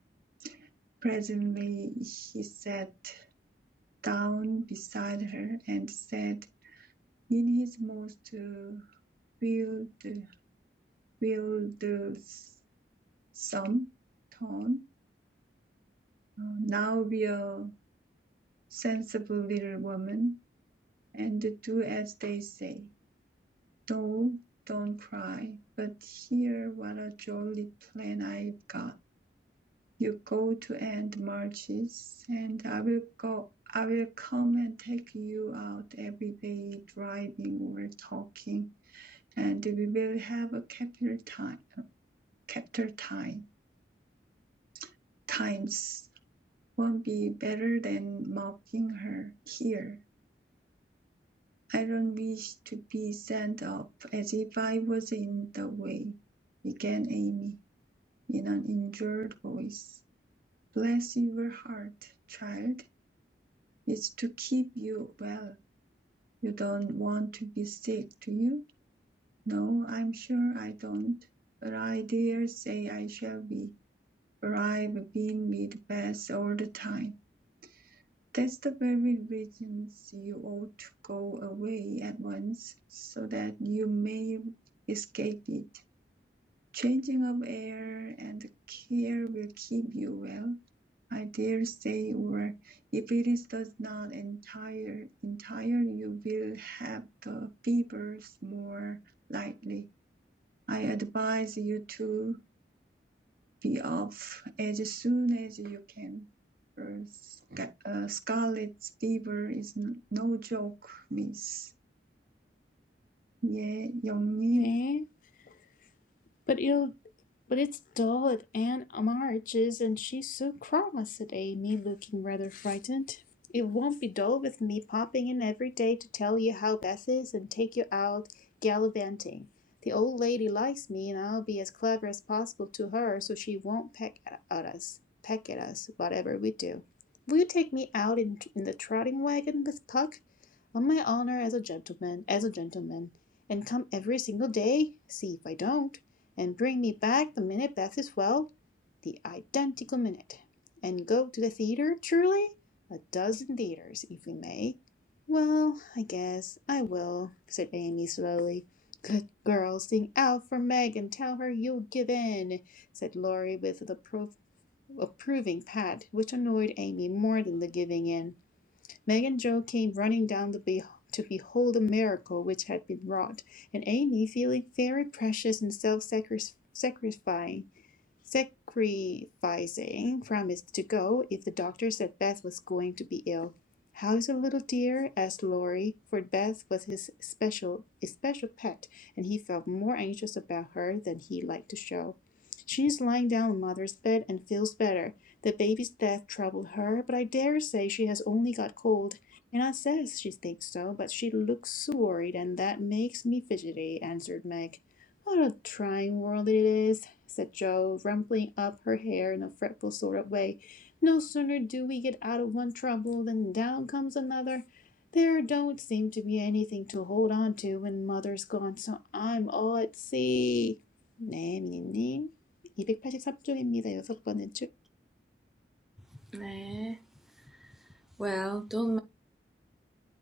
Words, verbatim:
Presently he sat down beside her and said, in his most uh, willed, willed some tone, uh, now be a sensible little woman and do as they say. No, don't cry, but hear what a jolly plan I've got. You go to Aunt March's, and I will go. I will come and take you out every day, driving or talking, and we will have a capital time. Capital time. Times won't be better than mocking her here. I don't wish to be sent up as if I was in the way, began Amy in an injured voice. Bless your heart, child. It's to keep you well. You don't want to be sick, do you? No, I'm sure I don't, but I dare say I shall be, for I've been with Bess all the time. That's the very reason you ought to go away at once, so that you may escape it. Changing of air and care will keep you well, I dare say, or if it is does not entire, entire, you will have the fevers more lightly. I advise you to be off as soon as you can. For uh, scarlet fever is no joke, miss. 예, 영님. 네. But it'll, but it's dull at Aunt March's, and she's so cross, said Amy, looking rather frightened. It won't be dull with me popping in every day to tell you how Beth is and take you out gallivanting. The old lady likes me, and I'll be as clever as possible to her, so she won't peck at us. peck at us, whatever we do. Will you take me out in, in the trotting wagon with Puck? On my honor as a gentleman, as a gentleman, and come every single day? See if I don't. And bring me back the minute Beth is well, the identical minute. And go to the theater, truly? A dozen theaters, if we may. Well, I guess I will, said Amy slowly. Good girl, sing out for Meg and tell her you'll give in, said Laurie with the pro- approving pat, which annoyed Amy more than the giving in. Meg and Joe came running down the be- to behold the miracle which had been wrought, and Amy, feeling very precious and self-sacrificing, sacrificing, promised to go if the doctor said Beth was going to be ill. How is the little dear? Asked Laurie, for Beth was his special, his special pet, and he felt more anxious about her than he liked to show. She is lying down on Mother's bed and feels better. The baby's death troubled her, but I dare say she has only got cold. Anna says she thinks so, but she looks so worried, and that makes me fidgety, answered Meg. What a trying world it is, said Jo, rumpling up her hair in a fretful sort of way. No sooner do we get out of one trouble than down comes another. There don't seem to be anything to hold on to when Mother's gone, so I'm all at sea. 네, 미니님. 이백팔십삼 쪽입니다. 여섯 번째 줄. 네. Well, don't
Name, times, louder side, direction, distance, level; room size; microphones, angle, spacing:
voice 1, 1.0-3.2 4.0-6.4 6.7-6.9 7.3-8.9 9.4-10.3 11.2-12.5 13.4-13.9 14.4-14.8 16.4-17.7 18.7-20.4 21.1-22.9 23.9-24.4 24.7-27.7 27.9-29.0 30.0-38.7 38.9-41.9 42.5-43.4 44.8-44.9 45.3-46.0 46.8-50.0 51.7-56.2 56.6-57.6 58.3-59.9 60.7-62.8 63.9-65.6 66.4-68.6 69.5-71.2 71.6-73.7 74.4-77.1 78.3-84.5 84.9-85.7 86.7-90.6 91.1-99.0 99.3-99.9 100.7-102.4 103.6-106.3 106.8-108.7 109.0-111.7 113.4-114.7, right 3 dB, 55° right, 1.1 m, -33 dB
voice 2, 114.5-115.0 116.5-116.9 117.5-123.2 123.5-128.3 128.6-129.5 129.8-135.0 135.2-136.8 137.3-140.2 140.7-143.1 143.5-145.9 146.4-148.5 149.0-150.4 150.8-152.6 152.9-154.7 155.3-158.6 159.0-164.3 164.9-168.3 168.9-177.6 178.3-178.5 178.8-183.5 183.9-192.1 192.7-195.1 195.4-199.2 199.5-204.8 205.3-214.6 215.1-220.8 221.2-222.3 222.8-224.7, left 4 dB, 50° left, 0.4 m, -30 dB
voice 3, 226.3-227.0 227.6-227.7 228.2-229.0, right 1 dB, ahead, 0.7 m, -33 dB
11.0 x 4.0 x 3.2 m
head